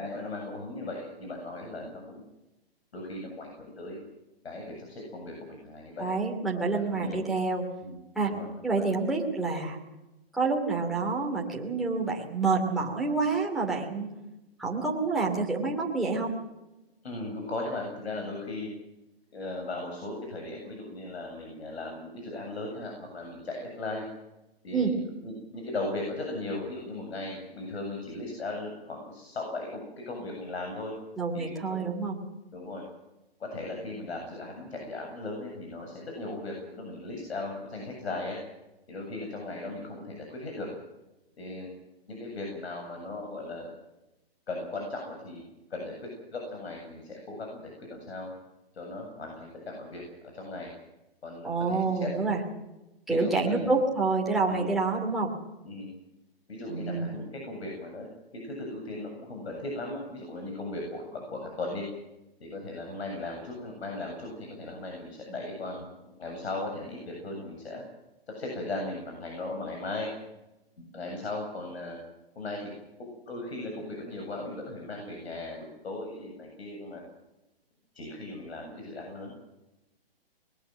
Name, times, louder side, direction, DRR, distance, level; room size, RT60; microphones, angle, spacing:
voice 1, 0.0-2.2 2.9-4.0 4.4-6.1 6.4-7.2 7.8-8.0 8.2-8.5 8.7-8.9 17.0-18.7 19.3-24.1 24.6-30.9 31.3-31.8 32.5-32.8 33.4-38.4 38.9-40.7 41.4-41.7 42.1-43.7 44.5-45.4 45.7-48.3 48.7-50.7 51.2-52.1 53.1-53.7 54.5-54.7 55.6-55.9 56.5-61.8 62.4-65.9 66.2-67.8 68.3-70.1 70.8-72.0 72.4-72.7 73.0-77.0 77.9-79.3, left 2 dB, 85° left, 1 dB, 7.8 m, -37 dB
voice 2, 6.0-7.6 8.1-8.3 8.6-9.8 10.3-14.1 14.6-16.3 24.7-24.9 31.2-32.2 51.4-52.4 53.1-55.3 56.7-57.1, right 3 dB, ahead, -4 dB, 2.7 m, -28 dB
21.5 x 20.0 x 7.6 m, 0.99 s
hypercardioid pair, 170°, 31 cm